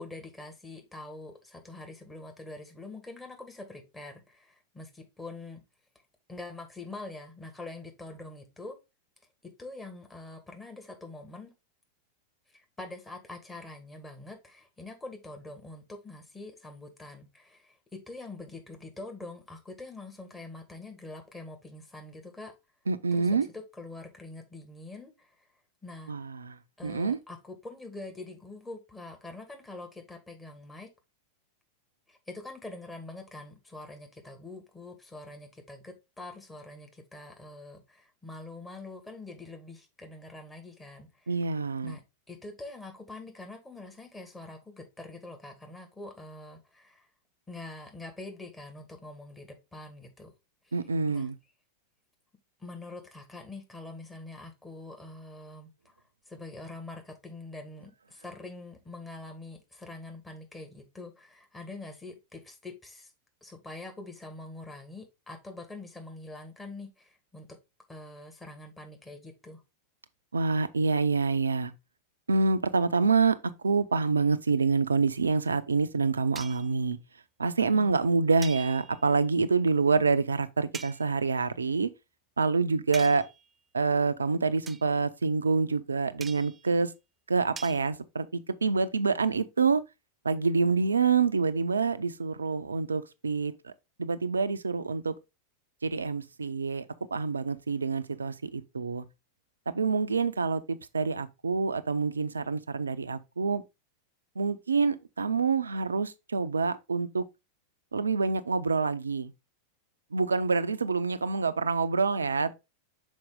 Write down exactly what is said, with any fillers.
udah dikasih tahu satu hari sebelum atau dua hari sebelum, mungkin kan aku bisa prepare, meskipun nggak maksimal ya. Nah, kalau yang ditodong itu, itu yang, eee, pernah ada satu momen, pada saat acaranya banget, ini aku ditodong untuk ngasih sambutan. Itu yang begitu ditodong, aku itu yang langsung kayak matanya gelap kayak mau pingsan gitu, Kak. Terus habis Mhm. itu keluar keringat dingin. Nah, Wah, eee, mhm. aku pun juga jadi gugup, Kak, karena kan kalau kita pegang mic, itu kan kedengeran banget kan, suaranya kita gugup, suaranya kita getar, suaranya kita, eee, malu-malu, kan jadi lebih kedengeran lagi kan. Iya. Nah, itu tuh yang aku panik karena aku ngerasanya kayak suaraku getar gitu loh, Kak, karena aku, eee, nggak nggak pede kan untuk ngomong di depan gitu. Nah, Mhm. menurut Kakak nih kalau misalnya aku, eee, sebagai orang marketing dan sering mengalami serangan panik kayak gitu, ada nggak sih tips-tips supaya aku bisa mengurangi atau bahkan bisa menghilangkan nih untuk, eee, serangan panik kayak gitu? Wah, iya iya iya. Mmm, pertama-tama aku paham banget sih dengan kondisi yang saat ini sedang kamu alami. Pasti emang nggak Mhm, mudah ya, apalagi itu di luar dari karakter kita sehari-hari. Lalu juga, eee, kamu tadi sempat singgung juga dengan kes ke apa ya, seperti ketiba-tibaan itu, lagi diem-diem, tiba-tiba disuruh untuk speak, tiba-tiba disuruh untuk jadi M C. Aku paham banget sih dengan situasi itu. Tapi mungkin kalau tips dari aku atau mungkin saran-saran dari aku, mungkin kamu harus coba untuk lebih banyak ngobrol lagi. Bukan berarti sebelumnya kamu nggak pernah ngobrol ya,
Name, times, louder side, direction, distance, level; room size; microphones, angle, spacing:
voice 1, 0.0-5.6 6.3-8.8 9.4-11.5 12.5-22.5 23.1-25.5 25.8-26.1 26.8-30.9 32.1-41.5 41.8-42.0 42.3-47.1 47.5-50.3 50.6-50.7 51.1-51.3 52.6-55.9 56.3-63.1 63.4-67.5 67.9-69.6 77.7-78.0, left 2 dB, 10° left, 1.6 m, -44 dB
voice 2, 22.9-23.5 26.1-26.6 26.8-27.2 41.3-42.0 50.7-51.3 70.3-71.7 72.3-73.4 73.6-77.0 77.4-81.9 82.4-83.2 83.7-86.9 87.3-89.8 90.2-93.7 94.0-95.1 95.8-96.8 97.1-99.0 99.7-103.6 104.4-107.2 107.9-109.3 110.1-112.5, right 4 dB, 75° right, 0.5 m, -27 dB
sound 1, 76.3-76.7 78.4-79.1 80.7-81.1 82.9-83.4 84.7-84.9 86.2-86.7 87.6-87.8, right 6 dB, 20° right, 0.3 m, -43 dB
6.2 x 4.6 x 3.6 m
figure-of-eight pair, 90°, 0 cm